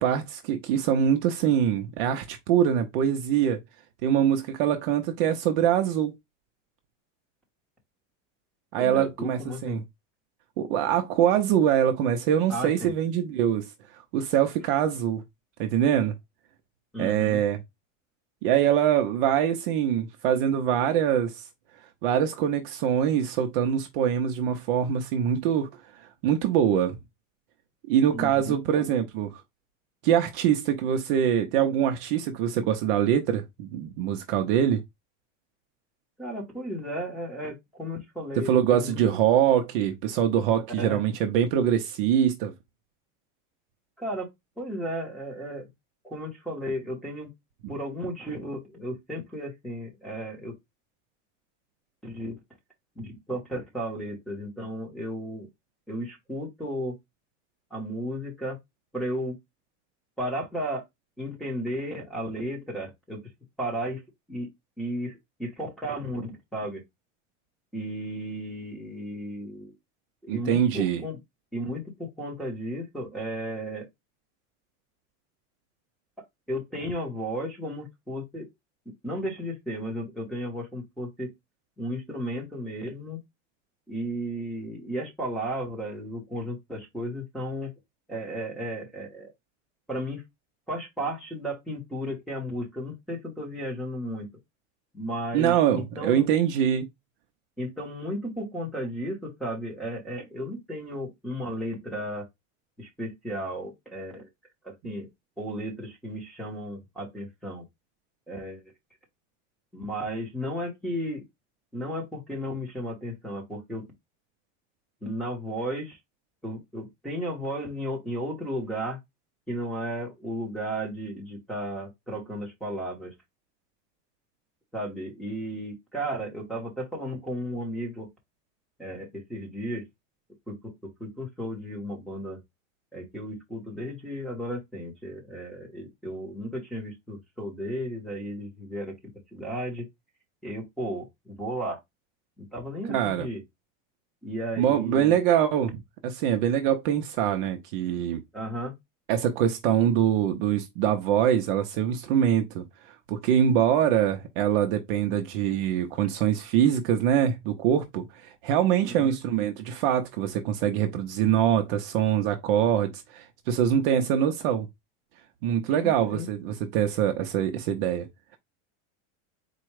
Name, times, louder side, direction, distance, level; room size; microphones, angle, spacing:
voice 1, 0.0-3.6 4.0-6.1 8.7-9.8 10.6-15.2 15.6-16.1 17.0-17.6 18.4-21.5 22.0-27.0 27.9-29.3 30.0-34.8 38.5-42.5 70.3-71.0 95.3-96.9 142.9-143.3 144.6-148.2 149.1-152.7 153.1-164.7 165.4-168.1, right 9 dB, 45° right, 0.6 m, -24 dB
voice 2, 8.8-9.8 12.5-12.9 16.9-17.4 28.1-28.6 36.2-39.2 40.8-41.0 44.0-44.3 44.6-45.7 46.0-47.3 47.7-50.6 52.0-52.4 53.0-55.5 55.9-56.9 57.7-58.6 58.9-59.4 60.2-60.8 61.2-63.2 63.6-64.0 64.3-64.5 64.8-66.8 67.7-69.7 70.2-71.2 71.5-73.9 76.5-78.5 79.0-81.3 81.8-83.2 83.9-87.7 88.1-89.3 89.9-90.2 90.7-94.3 94.9-96.3 97.6-102.3 102.8-104.3 104.6-105.1 105.4-107.6 108.3-108.6 109.7-111.2 111.7-113.8 115.0-116.0 116.4-119.0 119.5-123.1 124.7-128.1 128.8-129.9 130.5-132.4 132.9-139.0 139.3-139.9 140.4-141.8 142.4-143.4 144.2-145.2 148.3-148.7 158.8-159.2 165.7-166.3, equal, ahead, 1.0 m, -34 dB
4.2 x 2.3 x 4.6 m
supercardioid pair, 180°, 38 cm